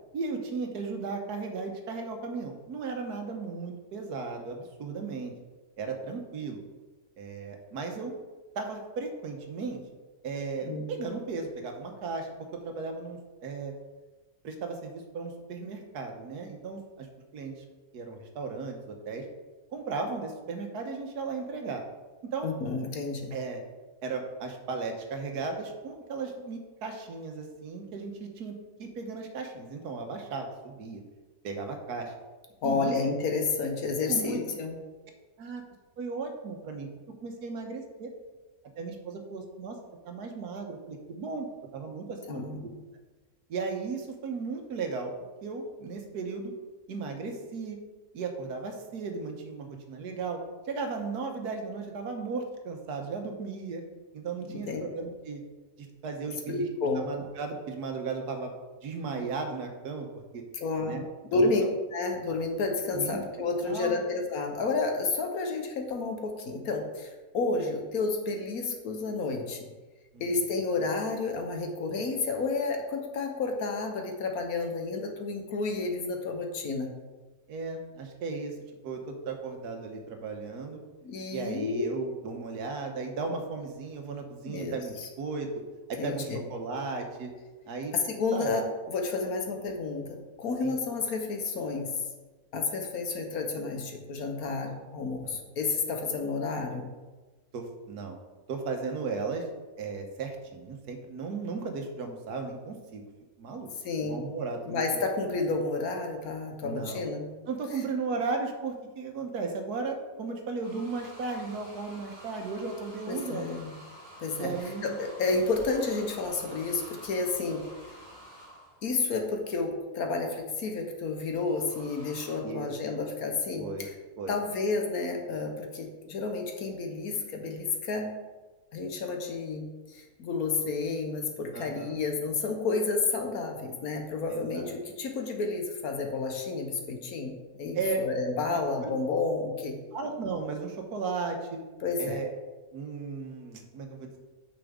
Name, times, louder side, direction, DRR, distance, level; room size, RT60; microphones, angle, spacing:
voice 1, 0.1-5.3 5.8-6.6 7.2-8.1 8.5-9.8 10.2-13.7 14.4-17.1 17.3-17.5 17.9-19.3 19.7-21.8 22.3-22.5 23.3-23.6 24.0-31.0 31.4-32.1 32.6-33.0 34.1-34.4 35.4-35.6 36.0-36.9 37.2-38.1 38.8-39.8 40.0-41.5 41.7-42.5 43.5-45.1 45.4-46.5 46.9-47.8 48.1-53.8 54.1-55.4 55.8-56.7 57.0-58.5 58.8-60.1 60.3-60.4 60.9-61.0 61.3-61.5 62.9-63.2 63.6-64.0 70.1-70.3 77.5-78.6 78.8-80.8 81.3-85.5 85.9-87.3 87.6-87.9 88.3-88.5 90.6-90.7 95.2-95.4 97.5-98.2 98.5-99.5 99.8-103.0 103.4-103.7 104.0-105.0 106.6-107.1 107.5-113.5 114.4-114.9 122.4-122.7 123.6-123.9 124.2-124.4 131.5-132.0 134.3-134.7 137.7-138.0 138.5-138.6 139.9-141.6 142.0-142.3 142.7-144.2, right 4 dB, 90° right, 4 dB, 1.5 m, -35 dB
voice 2, 10.6-10.9 22.4-23.3 32.6-34.8 42.3-42.7 54.5-54.8 56.5-57.0 60.5-61.0 61.3-61.6 61.9-69.7 70.2-76.9 81.0-82.0 84.4-85.1 86.0-86.4 88.1-91.9 92.5-96.9 103.8-104.2 104.7-107.3 113.1-113.7 114.2-117.6 118.8-123.9 124.3-128.1 128.7-139.8 141.8-142.2, left 3 dB, 70° left, 4 dB, 1.5 m, -31 dB
sound 1, 110.6-118.9 121.4-122.4, equal, 40° left, 3.2 m, -49 dB
8.7 x 5.9 x 3.6 m, 1.2 s
omnidirectional pair, 1.6 m